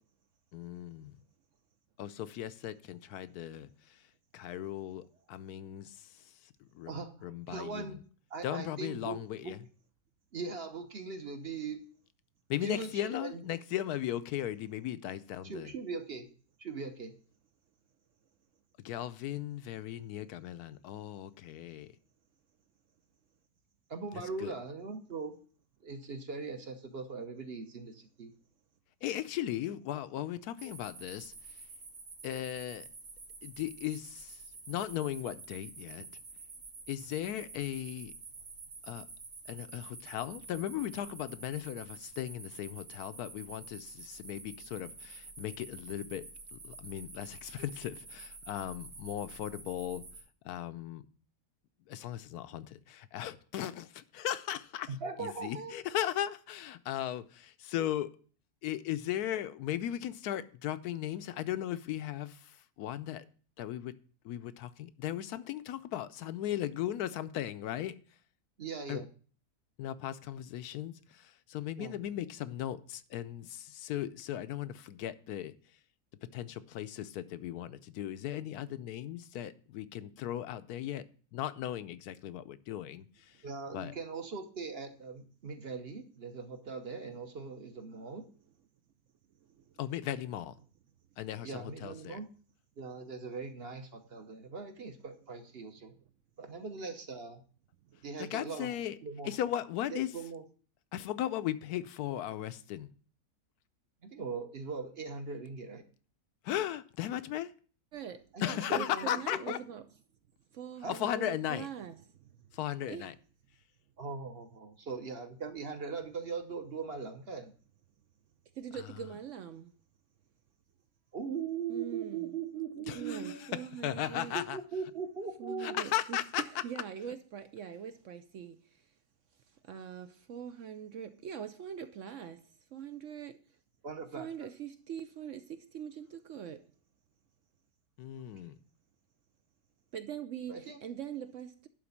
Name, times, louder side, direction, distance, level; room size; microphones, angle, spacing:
voice 1, 0.5-1.2 2.0-4.0 4.3-6.1 6.7-6.9 7.2-8.0 8.4-9.6 12.5-15.7 18.8-21.9 24.4-24.5 29.0-31.3 32.2-32.8 33.4-34.4 34.7-36.1 36.9-38.1 38.8-39.0 39.5-46.2 46.5-50.0 50.4-51.0 51.9-54.9 55.2-58.1 58.6-63.2 63.6-63.9 64.2-68.0 68.9-69.0 69.8-75.5 76.3-81.0 81.3-83.4 83.7-83.9 89.8-90.6 91.2-92.2 98.2-99.0 99.2-100.1 100.9-102.9 106.4-107.5 108.4-109.6 110.9-111.7 112.5-113.1 122.9-124.6 125.6-126.4 138.0-138.6, left 12 dB, 80° left, 1.1 m, -37 dB
voice 2, 7.5-8.0 8.3-9.2 9.4-9.6 10.3-11.8 12.6-13.4 15.4-16.3 16.6-17.1 23.9-25.3 25.8-28.3 54.9-55.7 68.6-69.1 71.8-72.0 83.4-88.2 91.4-92.3 92.8-95.9 96.4-97.4 98.0-98.7 99.0-99.3 99.9-100.4 104.0-105.8 108.3-109.1 109.5-109.6 110.8-111.0 114.0-117.5 121.1-123.5 124.3-125.8 133.8-134.5 138.2-138.5 140.5-140.8, right 5 dB, 45° right, 1.1 m, -40 dB
sound 1, 30.6-50.2, right 3 dB, 90° right, 2.7 m, -49 dB
voice 3, 94.2-94.5 97.9-98.0 107.9-108.2 108.7-109.8 110.5-112.3 112.9-113.1 118.5-119.7 121.7-122.3 122.9-124.3 125.4-128.8 129.6-133.4 134.2-136.7 139.9-141.7, right 8 dB, 65° right, 0.8 m, -43 dB
11.0 x 3.9 x 7.1 m
omnidirectional pair, 1.6 m